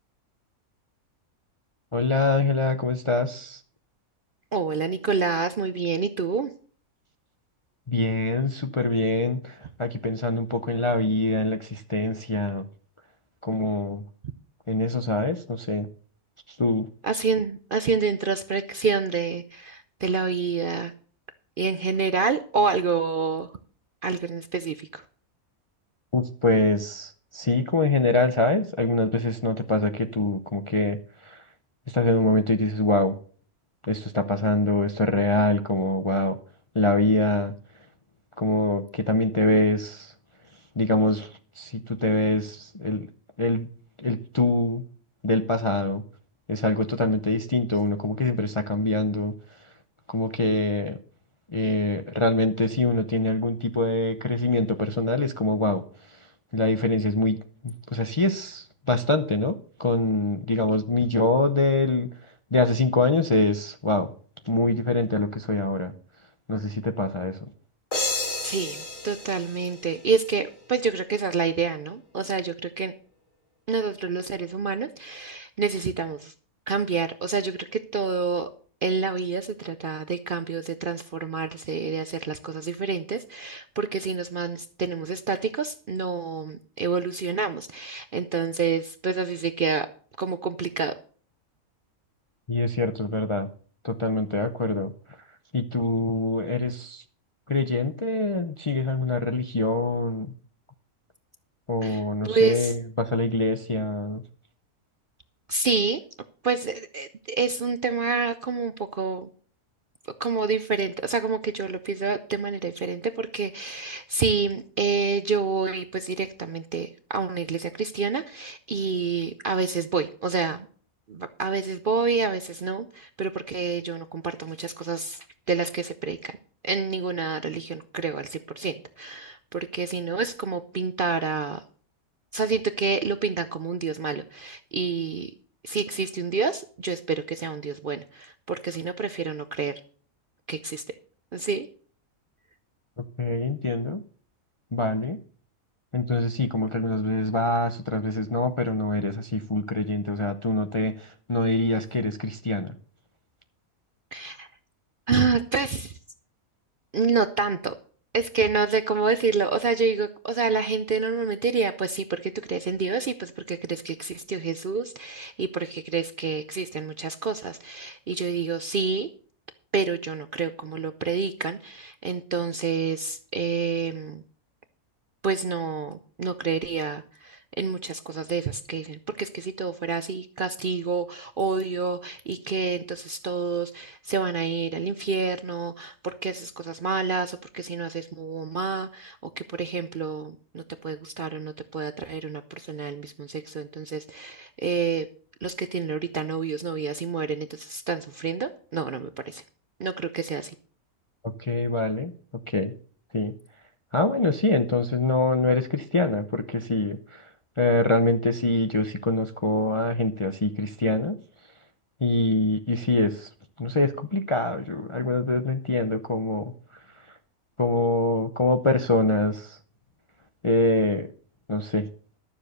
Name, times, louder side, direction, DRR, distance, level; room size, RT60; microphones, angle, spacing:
voice 1, 1.9-3.6 7.9-12.7 13.4-14.0 14.7-15.9 16.5-16.9 26.1-31.4 31.9-33.2 33.9-36.4 36.7-37.5 38.4-40.1 40.8-43.1 43.4-43.7 44.0-44.8 45.2-46.0 46.5-49.3 49.6-49.7 50.1-51.0 51.5-56.2 56.5-62.1 62.5-64.1 64.5-65.9 66.5-67.4 92.5-93.5 93.8-94.9 95.5-97.0 97.5-100.3 101.7-104.2 143.2-144.0 144.7-145.2 145.9-152.8 201.2-202.1 202.5-202.7 203.1-203.3 203.9-207.3 207.6-211.2 212.0-213.3 213.6-216.5 217.1-217.2 217.6-219.6 220.4-221.1 221.5-221.9, left 2 dB, 35° left, 7 dB, 0.5 m, -24 dB
voice 2, 4.5-6.5 17.0-20.9 21.6-23.5 24.0-25.0 68.4-72.9 73.7-76.3 76.7-78.5 78.8-89.9 90.2-90.9 101.8-102.7 105.5-106.0 106.4-109.3 110.2-120.7 121.1-126.4 126.6-131.6 132.3-135.3 135.6-139.7 140.5-140.8 141.3-141.7 154.1-154.5 155.1-156.0 156.9-157.7 158.1-169.1 169.7-174.2 175.2-189.2 189.5-195.1 195.4-199.4 199.8-200.5, right 5 dB, 55° right, 11 dB, 0.6 m, -28 dB
sound 1, 67.9-70.6, left 2 dB, 65° left, 3.2 m, -31 dB
12.0 x 7.1 x 6.6 m, 0.43 s
omnidirectional pair, 1.5 m